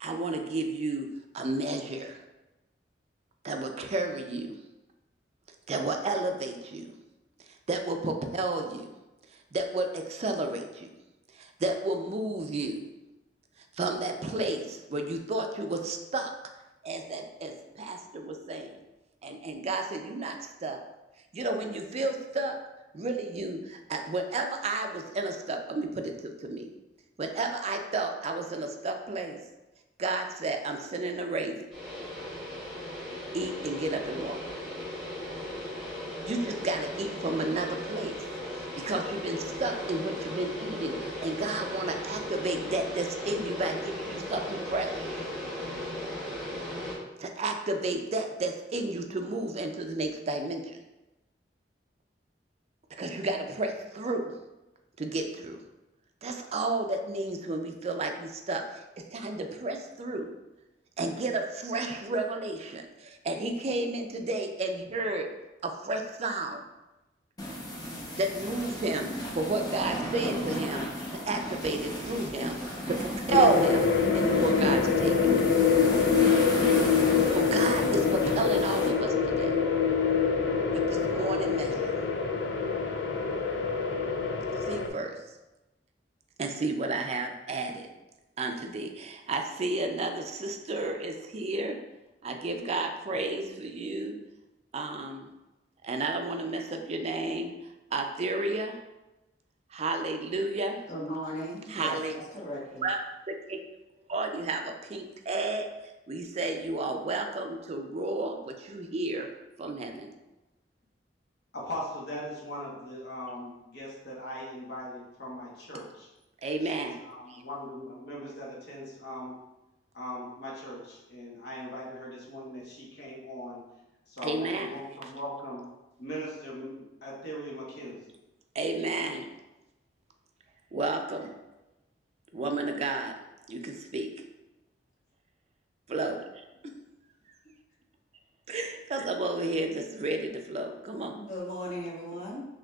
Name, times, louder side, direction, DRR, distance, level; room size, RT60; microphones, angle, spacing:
voice 1, 0.0-2.2 3.4-4.6 5.7-6.9 7.7-8.9 9.3-10.9 11.3-12.9 13.8-16.3 16.8-18.8 19.2-20.8 21.3-22.6 22.9-26.7 27.2-29.4 30.0-31.7 33.3-34.4 36.3-38.2 38.5-45.3 47.2-50.8 53.0-54.3 55.0-55.6 56.2-58.8 59.1-60.3 61.0-65.3 65.6-66.6 68.2-73.8 74.1-75.5 77.2-79.6 80.7-82.0 84.6-85.2 86.4-87.9 88.4-91.8 92.2-94.2 94.7-95.3 95.8-97.5 97.9-98.8 99.7-100.8 101.7-102.2 102.8-103.0 103.5-103.6 104.1-105.7 106.1-109.3 109.6-110.1 116.4-117.0 117.3-117.4 124.2-124.7 128.5-129.3 130.7-131.3 132.3-133.2 133.5-134.1 135.9-136.4 138.5-141.2, right 2 dB, 35° right, 5 dB, 0.4 m, -32 dB
sound 1, 31.7-47.0, left 1 dB, ahead, 1.0 m, -37 dB
sound 2, 67.4-78.9, equal, 25° left, 0.7 m, -35 dB
sound 3, 73.3-84.9, left 5 dB, 85° left, 0.4 m, -25 dB
voice 2, 100.9-102.9 141.1-142.4, equal, 45° left, -4 dB, 1.1 m, -37 dB
voice 3, 111.5-116.1 116.6-116.7 117.0-119.3 119.9-123.6 124.1-125.6 126.0-126.7 127.0-128.0, equal, 65° left, -4 dB, 1.1 m, -40 dB
5.9 x 2.8 x 2.3 m, 1.0 s
head